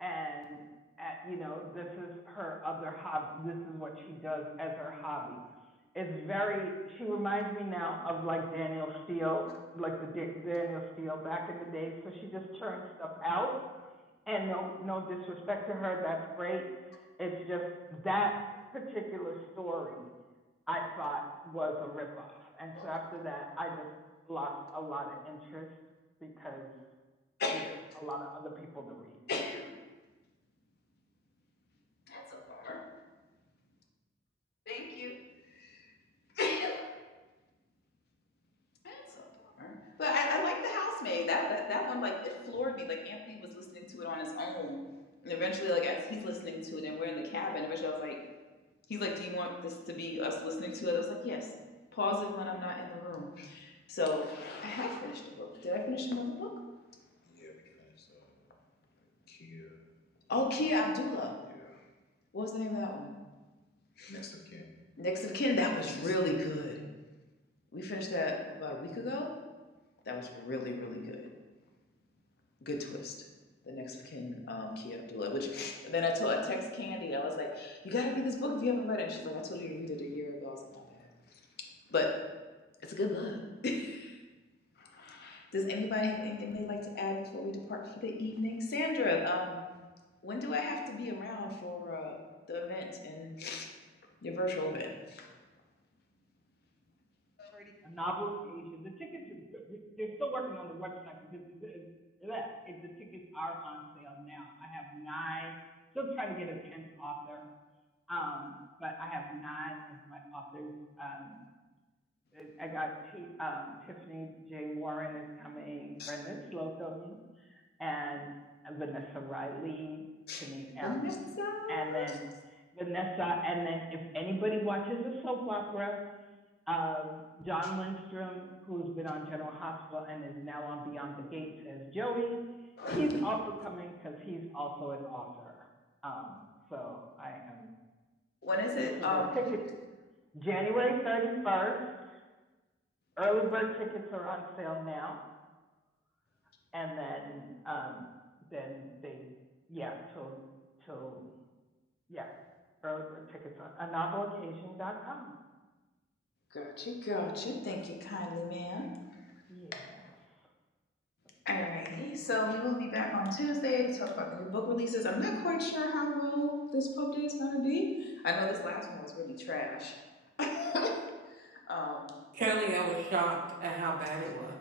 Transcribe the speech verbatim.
and, uh, you know, this is her other hobby. This is what she does as her hobby. It's very, she reminds me now of like Danielle Steele, like the D- Danielle Steele back in the day. So she just churns stuff out, and no, no disrespect to her. That's great. It's just that particular story I thought was a ripoff. And so after that, I just lost a lot of interest because there's just a lot of other people to read. That's a bummer. Thank you. That's a bummer. But I, I like The Housemaid. That, that that one, like, it floored me. Like, Anthony was listening to it on his own. And eventually, like, as he's listening to it and we're in the cabin, eventually I was like, he's like, do you want this to be us listening to it? I was like, yes. Pause it when I'm not in the room. So I have finished the book. Did I finish another book? Yeah, we finished uh, Kia. Oh, Kia Abdullah. Yeah. What was the name of that one? Next of Kin. Next of Kin. That was really good. We finished that about a week ago. That was really, really good. Good twist. The Next of Kin, um, Kia Abdullah. Which then I told I text Candy. I was like, you gotta read this book if you haven't read it. And she's like, I told you to read it a year ago. I was like, not bad. But it's a good book. Does anybody have anything they'd like to add before we depart for the evening? Sandra, um, when do I have to be around for uh, the event and your virtual event? A novelization. The tickets, they're still working on the website. The tickets are on sale now. I have nine, still trying to get a tenth author, um, but I have nine of my authors. Um, I got T, um, Tiffany J. Warren is coming, Brendan Slocum, and Vanessa Riley, Janine Aaron. And then Vanessa, and then if anybody watches a soap opera, um, John Lindstrom, who's been on General Hospital and is now on Beyond the Gates as Joey, he's also coming because he's also an author. Um, so I am. When is it? Um, January thirty-first. Early bird tickets are on sale now, and then um, then they yeah till till yeah early bird tickets on a novel occasion dot com. Gotcha, gotcha. Thank you kindly, ma'am. Yeah. Alrighty, so we will be back on Tuesday to talk about the new book releases. I'm not quite sure how well this pub day is going to be. I know this last one was really trash. um, Kelly, I was shocked at how bad it was.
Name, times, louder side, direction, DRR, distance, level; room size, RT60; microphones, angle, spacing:
voice 1, 0.0-0.6 1.0-5.4 5.9-9.5 9.7-13.5 14.3-16.7 17.2-17.6 17.9-18.3 18.7-20.1 20.7-23.9 24.3-25.7 26.2-26.7 27.5-27.6 28.0-29.2 97.5-101.9 102.2-105.5 105.9-107.4 108.1-110.7 111.0-111.4 112.3-117.2 117.8-118.3 118.6-120.1 120.4-121.2 121.7-122.2 122.7-126.0 126.7-132.4 132.9-135.7 136.0-136.4 136.7-137.7 139.0-139.6 140.3-141.8 143.2-145.2 146.7-148.1 148.5-149.3 149.7-150.4 150.8-151.3 152.1-152.3 152.8-155.3 159.5-159.7, equal, ahead, 0 dB, 0.5 m, -37 dB
voice 2, 27.4-27.8 29.3-29.7 32.1-32.8 34.7-35.1 35.6-35.8 36.4-36.9 38.8-44.8 45.2-48.2 48.9-51.5 51.9-56.5 57.3-58.2 59.3-59.8 60.3-61.8 62.3-63.1 64.0-64.6 65.0-66.8 67.7-69.3 70.1-71.3 72.7-73.1 73.6-81.1 81.9-82.1 82.8-84.2 84.8-89.6 90.2-92.2 92.5-93.7 94.2-95.3 97.4-97.5 116.0-116.1 120.3-120.5 120.8-122.1 132.8-133.0 138.4-139.4 156.5-158.9 160.0-160.1 161.5-169.9 170.4-170.9 171.4-172.2 172.6-172.8 174.1-174.5, left 2 dB, 60° left, 2 dB, 0.6 m, -35 dB
voice 3, 172.3-174.5, right 3 dB, 50° right, -1 dB, 0.7 m, -32 dB
5.1 x 2.5 x 4.1 m, 1.2 s
head